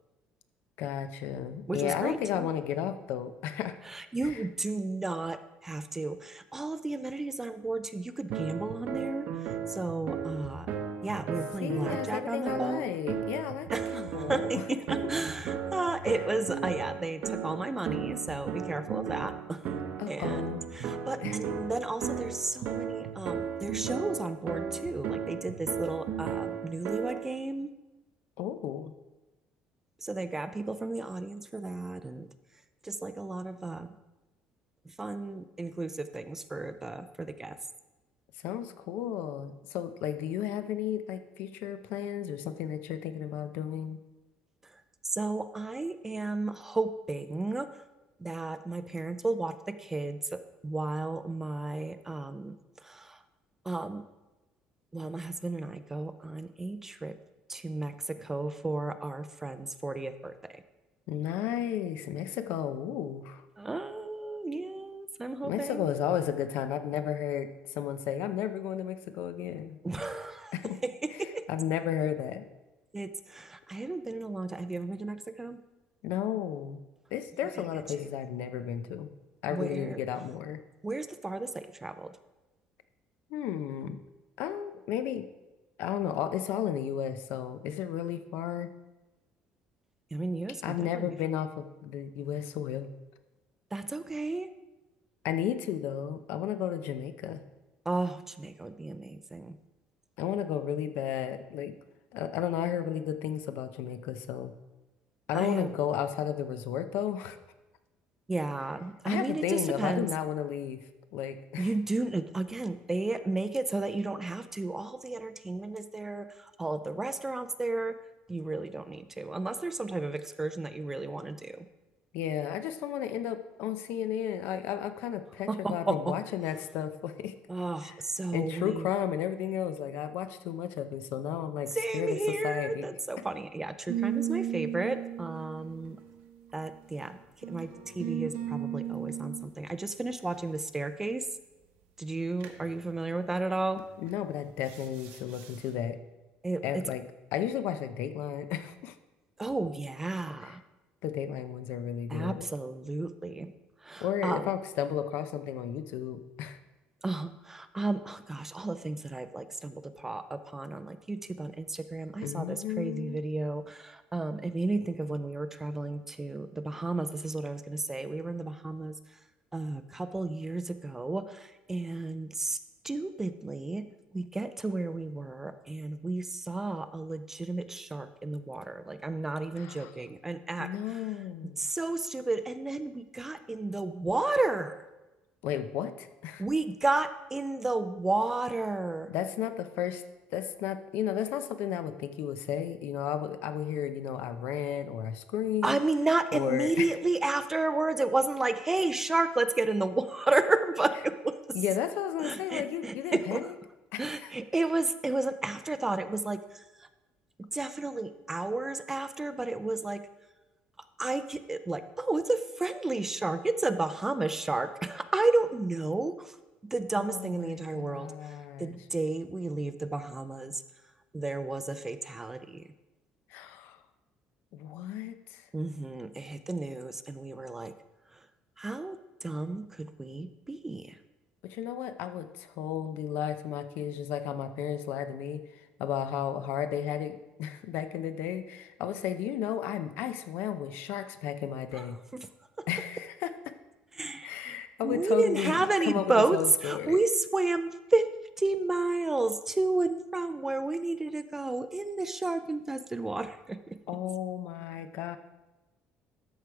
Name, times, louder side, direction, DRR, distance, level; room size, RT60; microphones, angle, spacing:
voice 1, 0.8-3.8 4.2-4.3 11.6-14.6 20.0-20.6 21.2-21.3 28.4-28.9 38.4-44.0 61.1-63.4 65.4-69.8 70.5-70.8 71.5-72.4 76.0-76.8 77.1-79.1 79.4-80.6 83.3-84.0 84.4-85.3 85.8-88.7 90.6-92.9 95.2-97.4 100.2-101.7 102.1-104.5 105.3-107.4 109.1-110.8 111.1-111.7 122.1-127.3 127.8-128.0 128.3-132.2 132.4-132.9 144.0-146.0 146.6-147.0 147.3-149.0 150.4-150.6 151.0-152.5 154.0-156.6 162.2-163.2 179.6-179.9 180.6-181.6 185.4-186.4 189.1-190.0 190.3-195.8 196.3-196.9 201.5-203.5 203.9-204.3 216.9-218.8 223.3-223.8 224.5-225.4 231.4-235.4 235.8-242.0 242.7-243.5 244.2-247.0 253.9-255.2, left 10 dB, 75° left, 11 dB, 0.6 m, -33 dB
voice 2, 1.7-2.5 3.8-10.7 11.0-12.8 13.7-19.6 20.1-27.7 30.0-32.3 32.8-33.9 34.9-37.6 44.6-44.7 45.0-47.7 48.2-53.2 53.7-54.0 54.9-57.1 57.5-60.6 63.6-66.0 69.8-71.4 72.9-75.6 77.6-77.7 78.0-78.1 79.5-80.0 80.8-82.2 90.1-91.2 93.7-94.5 97.9-99.6 105.3-105.7 108.3-110.1 111.6-118.0 118.3-121.7 125.5-126.2 127.5-128.9 131.7-136.0 136.5-137.7 138.0-141.3 142.0-143.8 146.4-146.8 149.4-150.6 152.1-153.5 153.8-154.5 157.0-169.0 169.5-172.6 172.8-173.8 174.1-181.1 181.6-184.8 186.4-189.1 195.6-201.6 202.2-203.5 204.0-206.9 207.5-210.0 211.0-216.4 216.7-220.6 221.1-222.6 225.5-227.7 228.1-228.3 228.6-231.0 241.7-242.3 244.0-248.1 248.4-253.8, right 2 dB, 10° right, 11 dB, 0.3 m, -32 dB
sound 1, 8.3-27.4, right 7 dB, 55° right, 0.7 m, -35 dB
sound 2, 133.9-136.7 137.4-139.5 142.4-142.6 143.8-144.1 144.6-145.6, right 11 dB, 80° right, 1.1 m, -36 dB
12.5 x 4.9 x 4.6 m, 1.1 s
cardioid pair, 170°, 3 cm